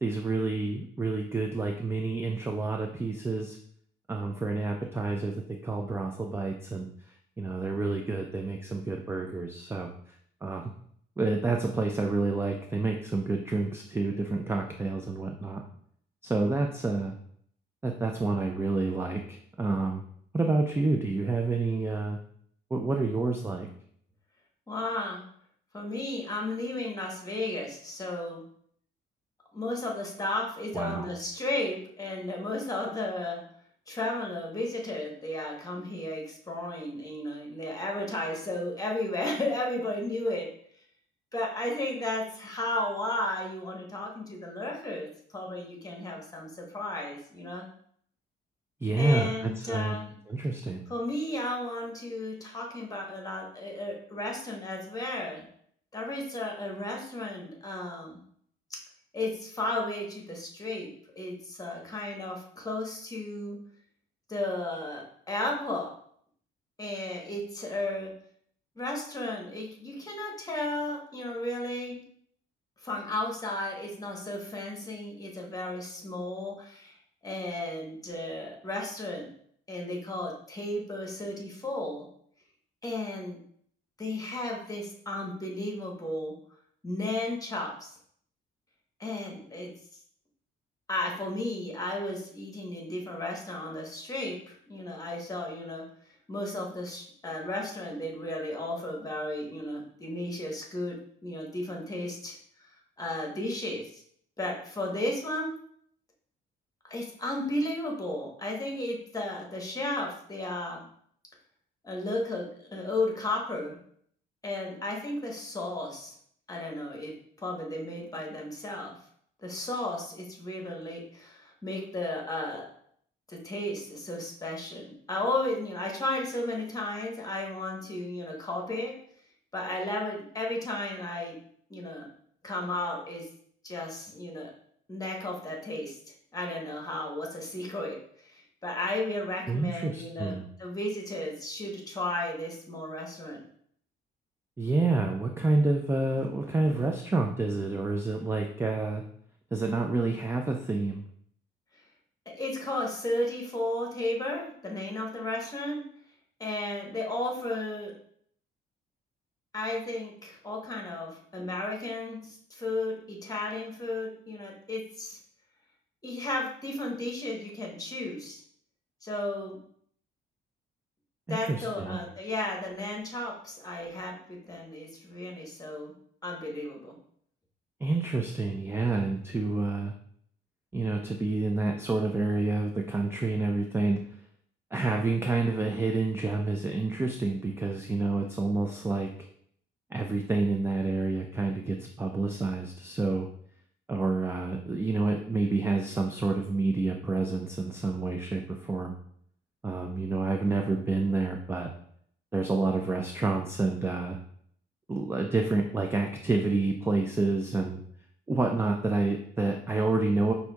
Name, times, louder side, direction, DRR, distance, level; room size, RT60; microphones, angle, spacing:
voice 1, 0.0-3.6 4.1-10.1 10.4-10.7 11.2-15.6 16.2-17.1 17.8-20.0 20.3-22.2 22.7-23.7 30.7-31.1 48.8-50.0 50.3-50.8 139.5-140.5 144.6-149.0 149.5-151.0 171.3-172.0 177.8-179.9 180.7-184.0 184.7-189.1 189.9-193.3 193.9-199.0 199.6-201.7 202.3-204.2 204.9-207.8 208.3-210.3, right 3 dB, 10° right, 3 dB, 0.3 m, -29 dB
voice 2, 24.7-25.2 25.7-28.4 29.5-33.4 33.9-40.5 41.3-45.1 45.3-47.7 49.0-50.1 50.9-55.4 55.9-58.2 58.7-58.8 59.1-60.9 61.2-63.6 64.3-65.9 66.8-68.1 68.8-72.0 72.8-77.0 77.2-79.3 79.7-82.1 82.8-83.4 84.0-86.3 86.8-87.9 89.0-89.7 90.9-95.8 96.3-101.0 101.2-102.7 103.0-104.0 104.4-105.5 106.8-110.9 111.8-113.8 114.4-116.2 116.5-119.0 119.4-122.7 123.3-128.9 129.5-131.4 131.7-132.1 132.4-133.3 133.6-134.5 134.9-136.0 136.3-143.4 152.3-155.8 156.4-157.9 159.5-165.2 166.0-168.4 169.0-169.6 171.3-175.9 176.2-176.9, left 1 dB, 20° left, 0 dB, 1.0 m, -34 dB
5.7 x 2.6 x 2.3 m, 0.63 s
cardioid pair, 90°, 20 cm